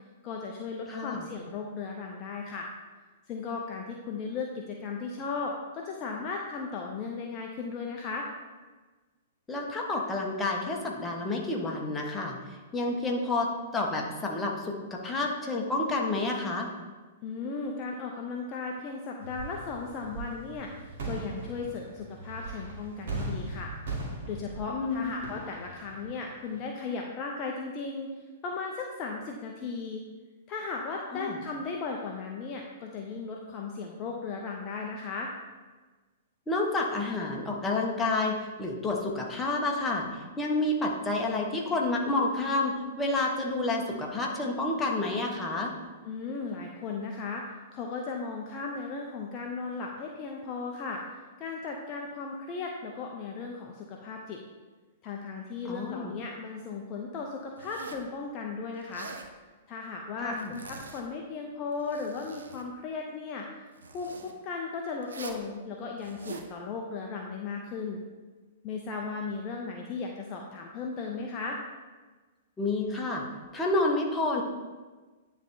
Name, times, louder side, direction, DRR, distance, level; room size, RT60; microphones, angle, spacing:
voice 1, 0.2-2.7 3.3-8.3 17.2-23.7 24.3-28.1 28.4-30.0 30.5-35.3 46.0-51.0 51.4-54.4 55.0-59.1 59.7-63.5 63.9-68.0 68.6-71.6, left 4 dB, 30° left, 0 dB, 0.7 m, -36 dB
voice 2, 0.9-1.3 9.5-12.4 12.7-16.7 24.7-25.1 31.1-31.4 36.5-45.7 55.7-56.1 60.2-60.5 72.6-73.2 73.5-74.4, left 2 dB, 15° left, -1 dB, 1.2 m, -29 dB
sound 1, 19.2-26.6, right 2 dB, 55° right, 1.9 m, -39 dB
Zipper (clothing), 57.6-58.1 58.8-59.3 60.3-61.2 61.7-62.7 63.7-64.3 65.0-65.5 66.0-66.5, right 4 dB, 70° right, 0.7 m, -44 dB
9.7 x 3.4 x 4.3 m, 1.3 s
figure-of-eight pair, 105°, 0 cm